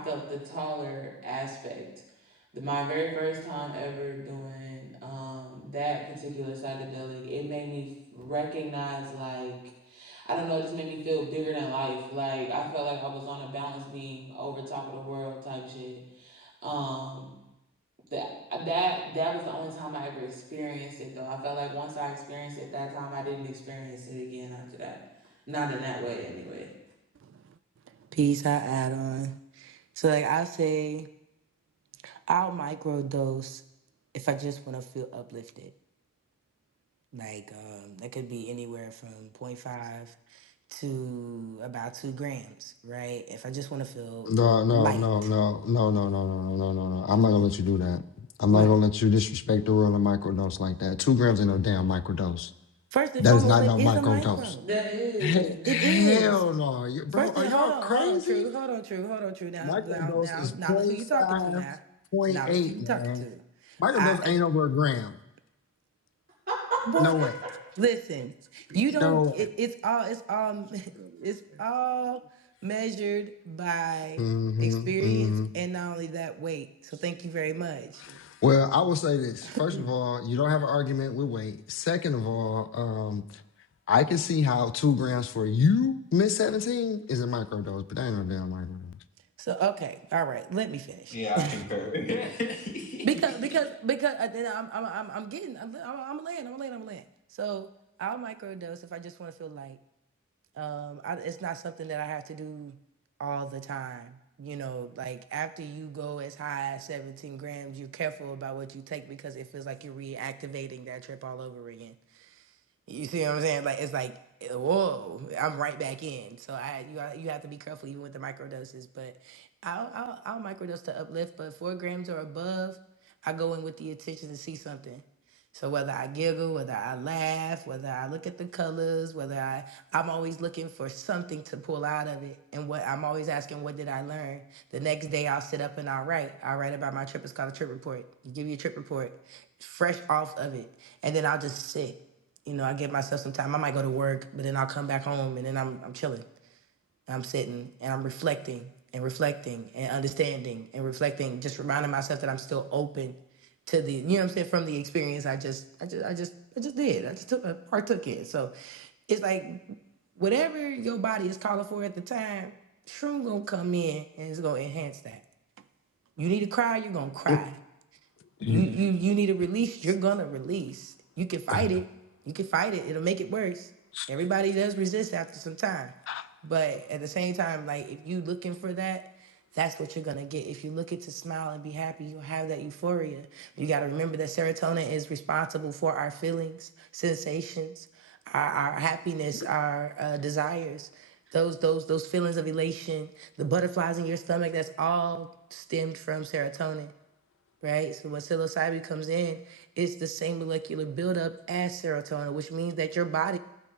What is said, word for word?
of the taller aspect. The, my very first time ever doing um, that particular psychedelic, it made me recognize, like, I don't know, it just made me feel bigger than life. Like, I felt like I was on a balance beam over top of the world type shit. Um, that that that was the only time I ever experienced it, though. I felt like once I experienced it that time, I didn't experience it again after that. Not in that way, anyway. Peace, I add on. So, like, I say, I'll microdose if I just want to feel uplifted. Like, um, that could be anywhere from zero point five to about two grams, right? If I just want to feel No, no, light. no, no, no, no, no, no, no, no, no, no. I'm not gonna let you do that. I'm not What? gonna let you disrespect the world and microdose like that. Two grams ain't no damn microdose. First and That is not foremost, no it is a microdose. micro. That is. It is. Hell no, you, bro. First Are and hold y'all on, hold on, crazy? true, hold on, true, hold on, true. Now, now, Microdose is now, now, who you talking to now? point Now, who you eight, talking man. to? Microdose I ain't over a gram. No way. listen. You don't. No. It, it's all. It's all. It's all measured by Mm-hmm, experience, mm-hmm. and not only that, weight. So thank you very much. Well, I will say this. First of all, you don't have an argument with weight. Second of all, um, I can see how two grams for you, Miss seventeen, is a microdose, but that ain't no damn microdose. So okay, all right. Let me finish. Yeah, I concur. because because because uh, then I'm I'm I'm I'm getting I'm I'm I'm laying I'm laying I'm laying. So I'll microdose if I just want to feel light. Um, I, it's not something that I have to do all the time. You know, like after you go as high as seventeen grams, you're careful about what you take because it feels like you're reactivating that trip all over again. You see what I'm saying? Like it's like whoa, I'm right back in. So I you you have to be careful even with the microdoses. But I'll I'll, I'll microdose to uplift. But four grams or above, I go in with the intention to see something. So whether I giggle, whether I laugh, whether I look at the colors, whether I I'm always looking for something to pull out of it. And what I'm always asking, what did I learn? The next day I'll sit up and I'll write. I'll write about my trip. It's called a trip report. You give you a trip report, fresh off of it, and then I'll just sit. You know, I give myself some time. I might go to work, but then I'll come back home and then I'm I'm chilling. I'm sitting and I'm reflecting and reflecting and understanding and reflecting, just reminding myself that I'm still open to the, you know what I'm saying, from the experience I just I just I just I just did. I just took I partook in. So it's like whatever your body is calling for at the time, shroom gonna come in and it's gonna enhance that. You need to cry, you're gonna cry. You you you need to release, you're gonna release. You can fight it. You can fight it. It'll make it worse. Everybody does resist after some time. But at the same time, like if you looking for that, that's what you're gonna get. If you're looking to smile and be happy, you'll have that euphoria. You gotta remember that serotonin is responsible for our feelings, sensations, our, our happiness, our uh, desires. Those those those feelings of elation, the butterflies in your stomach, that's all stemmed from serotonin. Right? So when psilocybin comes in, it's the same molecular buildup as serotonin, which means that your body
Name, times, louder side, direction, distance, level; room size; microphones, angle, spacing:
voice 1, 0.0-1.8 2.5-9.5 9.9-17.3 18.1-24.9 25.5-26.7 54.6-55.6 66.5-66.8 67.1-67.5, right 2 dB, 45° right, 2.7 m, -34 dB
voice 2, 28.1-31.1 32.0-33.6 34.1-35.7 37.1-44.3 44.7-45.3 48.5-48.7 52.9-54.6 55.7-56.4 57.2-61.8 62.3-64.4 66.9-67.1 67.8-72.2 72.6-74.2 74.6-78.2 79.4-79.9 89.4-91.6 93.0-97.0 97.4-97.7 98.0-99.8 100.6-102.8 103.2-111.9 112.9-114.1 114.4-122.8 123.2-125.0 125.5-141.9 142.5-146.3 147.1-153.2 153.7-159.6 160.2-162.6 162.9-165.2 166.2-167.5 168.5-171.9 172.3-173.7 174.1-175.9 176.4-196.9 197.6-203.4, right 7 dB, 75° right, 0.3 m, -31 dB
voice 3, 44.3-48.0 48.4-52.5 53.2-54.4 55.2-58.5 59.6-61.6 62.1-63.2 63.8-65.2 67.0-67.3 68.9-69.3 74.2-75.5 78.2-83.2 83.9-88.9 167.3-167.4 168.4-168.7 171.5-171.7 174.0-174.1 176.1-176.2, left 6 dB, 75° left, 0.3 m, -25 dB
voice 4, 91.1-93.2, left 1 dB, 40° left, 1.3 m, -32 dB
16.0 x 5.9 x 3.7 m
head